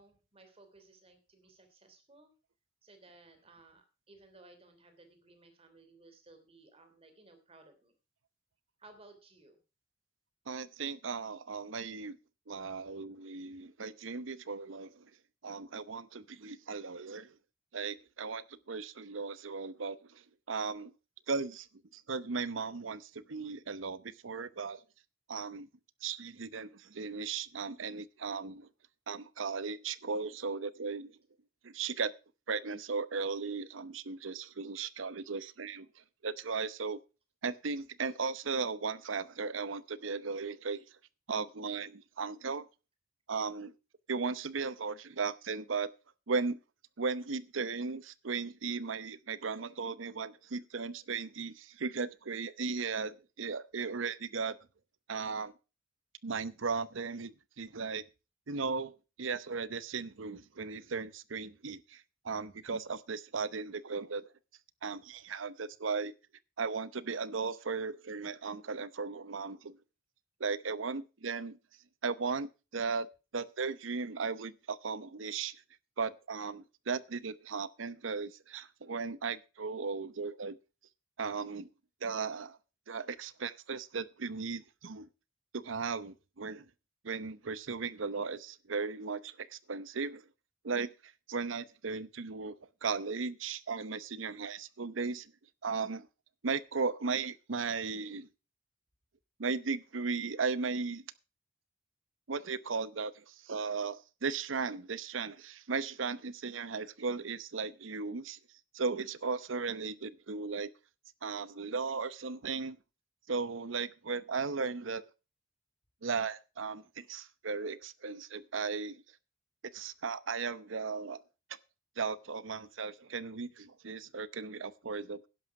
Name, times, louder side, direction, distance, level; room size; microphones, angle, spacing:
voice 1, 0.0-2.3 2.8-7.9 8.8-9.6, right 2 dB, 30° right, 3.1 m, -59 dB
voice 2, 10.5-12.2 12.5-15.1 15.4-17.3 17.7-20.2 20.5-20.9 21.3-21.7 21.9-24.8 25.3-25.7 26.0-28.7 29.1-31.1 31.6-32.1 32.5-35.9 36.2-37.0 37.4-40.8 41.3-42.7 43.3-43.7 44.1-45.9 46.3-46.6 47.0-54.6 55.1-55.5 56.2-58.0 58.5-64.2 64.8-66.1 66.6-69.8 70.4-71.6 72.0-73.1 73.3-75.6 76.0-80.6 81.2-81.7 82.0-82.6 82.9-85.1 85.5-86.6 87.0-90.2 90.6-95.3 95.6-96.1 96.4-98.3 99.4-101.0 102.3-108.4 108.7-110.7 111.2-112.8 113.3-115.0 116.0-119.0 119.7-121.2 122.0-125.3, right 4 dB, 85° right, 0.8 m, -36 dB
11.5 x 11.0 x 4.7 m
head